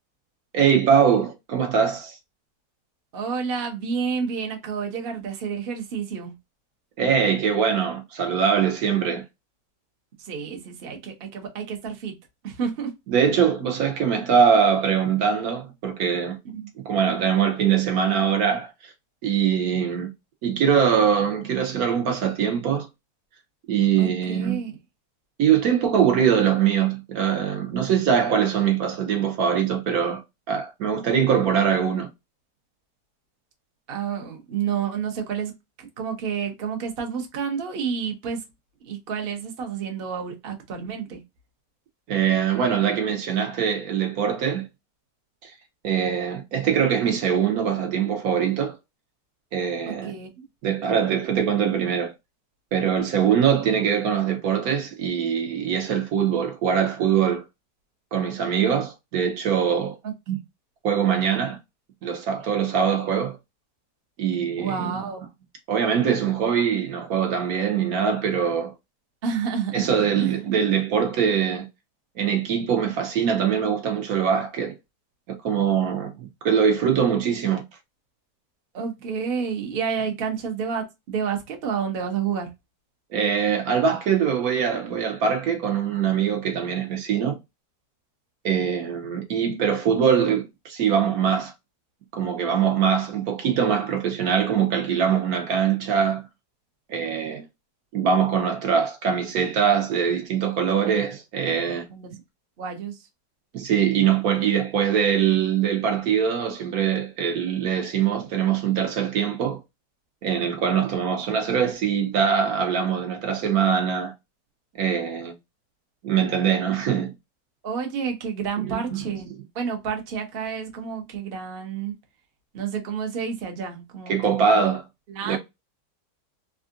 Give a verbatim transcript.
Hey Pau, ¿cómo estás? Hola, bien, bien, acabo de llegar de hacer ejercicio. Hey, qué bueno, saludable siempre. Sí, sí, sí, hay que, hay que, hay que estar fit. De hecho, vos sabés que me estaba preguntando, porque como bueno, tenemos el fin de semana ahora y, y quiero, quiero hacer algún pasatiempos Ok. y, y estoy un poco aburrido de los míos. Eh, no sé si sabes cuáles son mis pasatiempos favoritos, pero ah, me gustaría incorporar alguno. Ah, no, no sé cuál es, como que, como que estás buscando y pues, y cuáles estás haciendo au- actualmente. Eh, bueno, ya que mencionaste el deporte, eh, este creo que es mi segundo pasatiempo favorito. Ok, Eh, de- ahora después te cuento el primero. Pero el segundo tiene que ver con los deportes y, y es el fútbol, jugar al fútbol con mis amigos. De hecho, ok. juego mañana, los, sá- todos los sábados juego. Y Wow. obviamente es un hobby, no juego tan bien ni nada, pero eso del, del deporte en equipo me fascina. También me gusta mucho el básquet. Es como que lo disfruto muchísimo. Ok, ¿y hay, hay canchas de, bas- de básquet o a dónde vas a jugar? Eh, al básquet voy, a- voy al parque con un amigo que también es vecino, eh, y, pero fútbol eh, sí vamos más, como que vamos más, un poquito más profesional, como que alquilamos una cancha, eh, vamos con nuestras camisetas de distintos colores, eh, Con los guayos. sí, y, nos, pon- y después del, del partido siempre eh, le decimos, tenemos un tercer tiempo en el cual nos tomamos una cervecita, hablamos de nuestra semana. Eh, ¿Me entendés, no? Oye, qué gran parche. Bueno, parche acá es como que gran, no sé cómo se dice allá, Qué como, como copado. plan. De-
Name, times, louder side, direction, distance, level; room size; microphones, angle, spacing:
voice 1, 0.5-2.2 7.0-9.2 13.1-16.4 16.8-18.9 19.2-20.1 20.4-22.9 23.7-24.6 25.4-30.2 30.5-32.1 42.1-44.6 45.4-45.5 45.8-48.8 49.5-50.2 50.6-52.1 52.7-57.4 58.1-60.0 60.3-60.4 60.8-61.6 62.0-63.4 64.2-65.1 65.7-68.7 69.7-71.7 72.2-74.7 75.4-77.6 83.1-87.4 88.4-91.5 92.1-96.2 96.9-97.4 97.9-101.9 103.5-109.6 110.2-114.1 114.8-115.3 116.0-117.1 118.7-119.1 124.1-124.8 125.2-125.4, right 7 dB, 65° right, 1.1 m, -22 dB
voice 2, 3.1-6.3 10.2-12.1 12.4-12.9 16.5-16.7 24.0-24.7 33.9-35.5 35.8-38.4 38.8-41.2 49.9-50.4 60.0-60.1 64.6-65.2 69.2-70.4 78.7-82.5 101.9-102.1 102.6-103.1 117.6-119.3 119.5-121.9 122.5-124.7 125.1-125.4, right 6 dB, 50° right, 0.7 m, -30 dB
3.5 x 2.4 x 2.4 m
omnidirectional pair, 1.8 m